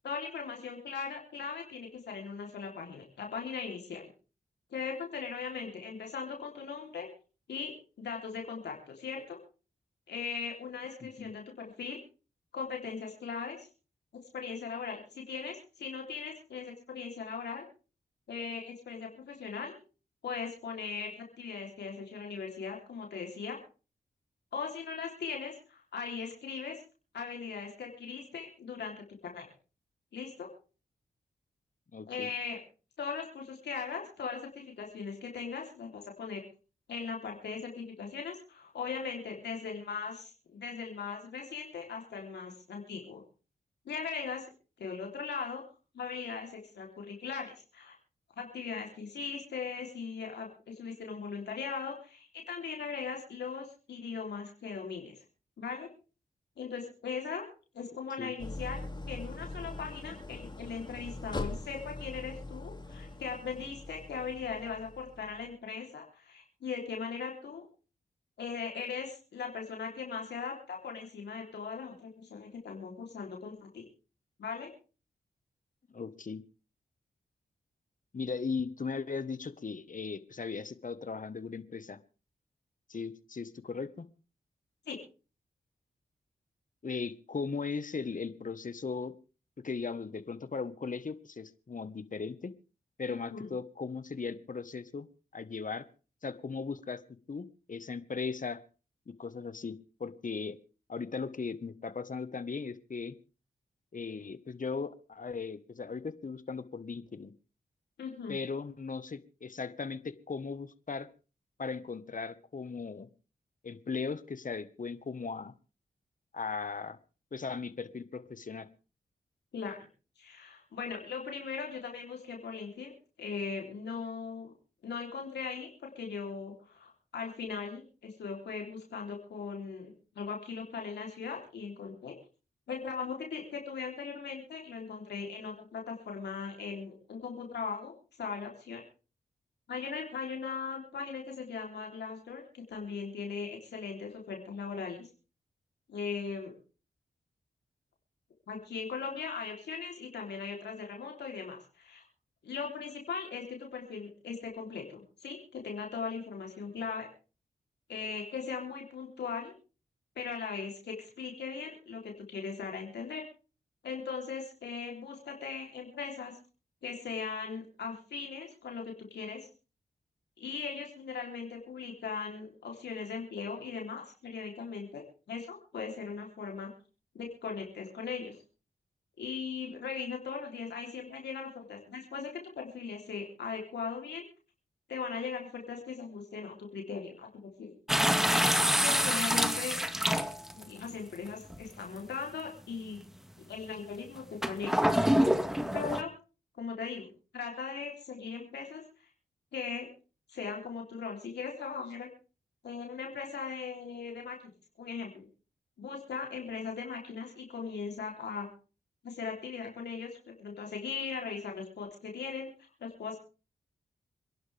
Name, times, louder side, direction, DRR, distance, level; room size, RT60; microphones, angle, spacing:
voice 1, 0.0-4.0 4.7-7.1 7.5-9.4 10.1-12.0 12.5-13.7 14.3-17.6 18.3-19.8 20.2-23.6 24.5-26.8 27.1-29.4 30.1-30.5 32.1-32.6 33.0-36.4 36.9-43.2 43.9-44.4 44.8-45.6 45.9-48.0 48.4-55.1 55.6-55.9 56.6-57.5 57.7-67.6 68.4-73.9 74.4-74.7 84.9-85.0 93.1-93.5 108.0-108.4 119.5-119.8 120.2-122.9 123.2-124.5 124.8-129.9 130.2-132.1 132.7-137.9 138.2-138.8 139.7-145.1 145.9-146.5 148.5-152.0 152.4-157.1 157.9-159.5 160.2-163.2 163.8-166.3 166.8-169.5 170.4-176.7 177.1-178.4 179.2-184.3 184.9-187.7 188.8-189.8 190.7-193.0 193.5-194.7 195.7-196.1 196.6-198.8 199.5-199.9 200.3-202.1 202.6-204.5 204.8-205.3 205.8-208.5 209.0-212.5 212.8-213.2, left 5 dB, 90° left, 0 dB, 3.6 m, -39 dB
voice 2, 31.9-32.3 58.2-58.3 75.9-76.4 78.1-82.0 82.9-84.1 86.8-89.1 89.6-92.5 93.0-95.1 95.3-95.8 96.2-97.0 97.3-98.6 99.2-100.6 100.9-103.2 103.9-107.3 108.3-111.1 111.6-113.1 113.6-115.5 116.3-117.0 117.3-118.7 190.6-190.7, left 5 dB, 50° left, 13 dB, 1.5 m, -38 dB
Idling, 58.4-65.5, left 2 dB, 25° left, 2.7 m, -42 dB
sound 1, 187.9-190.6 191.5-191.6 194.4-196.0, equal, ahead, 1.8 m, -26 dB
27.0 x 11.0 x 3.5 m, 0.36 s
cardioid pair, 45°, 17 cm